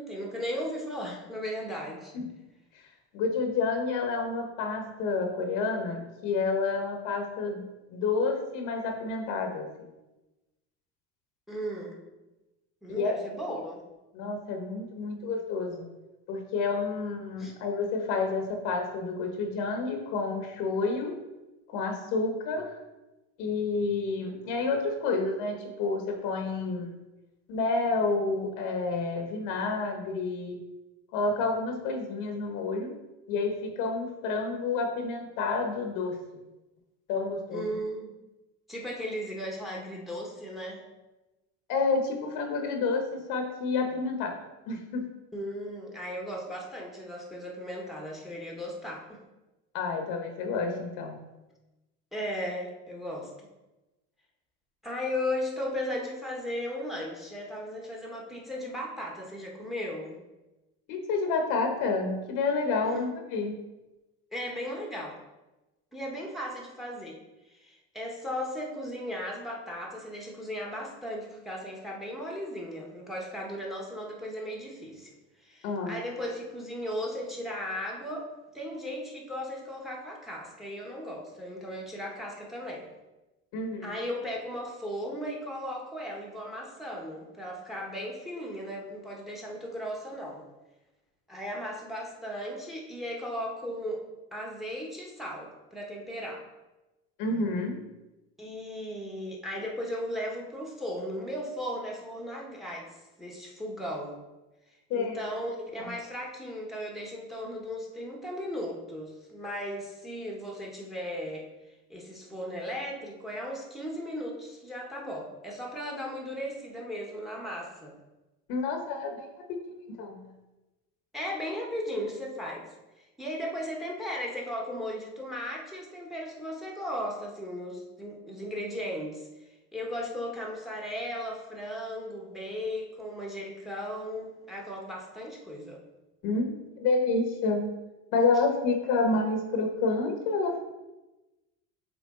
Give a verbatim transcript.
Tem, nunca nem ouvi falar, na verdade. Gochujang, ela é uma pasta coreana que ela é uma pasta doce, mas apimentada, assim. Hum, hum, E deve é, ser boa. nossa, é muito, muito gostoso. Porque é um. Aí você faz essa pasta do gochujang com shoyu, com açúcar e, e aí outras coisas, né? Tipo, você põe mel, é, vinagre, coloca algumas coisinhas no molho. E aí fica um frango apimentado doce. Tão gostoso. Hum, tipo aqueles, igual de falar, agridoce, né? É tipo frango agridoce, só que apimentado. Hum, ah, eu gosto bastante das coisas apimentadas, acho que eu iria gostar. Ai, talvez você goste, então. É, eu gosto. Ai, hoje estou pensando em fazer um lanche. Eu tava pensando em fazer uma pizza de batata. Você já comeu? Pizza de batata? Que ideia legal, Hum, nunca vi. é bem legal. E é bem fácil de fazer. É só você cozinhar as batatas, você deixa cozinhar bastante, porque elas têm que ficar bem molezinha. Não pode ficar dura não, senão depois é meio difícil. Ah, Aí depois que cozinhou, você tira a água. Tem gente que gosta de colocar com a casca, e eu não gosto, então eu tiro a casca também. uhum. Aí eu pego uma forma e coloco ela e vou amassando, pra ela ficar bem fininha, né? Não pode deixar muito grossa, não. Aí amasso bastante e aí coloco azeite e sal pra temperar. Uhum. E aí depois eu levo pro forno. O meu forno é forno a gás, este fogão. Sei. Então, ele é mais fraquinho, então eu deixo em torno de uns trinta minutos. Mas se você tiver esses forno elétrico, é uns quinze minutos já tá bom. É só pra ela dar uma endurecida mesmo na massa. Nossa, é bem rapidinho, então, né? É bem rapidinho que você faz. E aí depois você tempera, aí você coloca o molho de tomate e os temperos que você gosta, assim, os, in- os ingredientes. Eu gosto de colocar mussarela, frango, bacon, manjericão. Aí eu coloco bastante coisa. Hum, que delícia. Mas ela fica mais crocante ou ela...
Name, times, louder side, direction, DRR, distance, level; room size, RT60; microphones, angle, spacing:
voice 1, 0.0-2.1 11.5-12.0 12.8-13.8 17.4-17.5 37.5-38.1 38.7-40.8 45.3-49.2 52.1-53.3 54.8-60.2 62.8-63.1 64.3-65.2 65.9-67.2 67.6-75.1 75.4-78.3 78.5-82.9 83.8-90.4 91.3-94.0 94.3-96.4 98.4-102.9 103.2-104.2 104.9-111.5 111.9-117.9 121.1-122.7 123.2-129.2 129.7-135.8, equal, ahead, -1 dB, 1.2 m, -36 dB
voice 2, 3.1-9.7 13.0-13.2 14.1-15.9 16.3-21.2 21.7-22.7 23.4-26.9 27.5-30.6 31.1-32.9 33.3-36.4 37.1-37.7 41.7-44.4 44.7-45.1 49.7-51.2 60.9-63.5 75.6-76.0 83.5-84.0 97.2-97.8 104.9-105.2 105.8-105.9 118.5-119.6 120.0-120.3 136.2-137.7 138.1-140.6, left 3 dB, 70° left, 3 dB, 1.2 m, -29 dB
7.9 x 3.3 x 3.7 m, 1.0 s
cardioid pair, 125°, 33 cm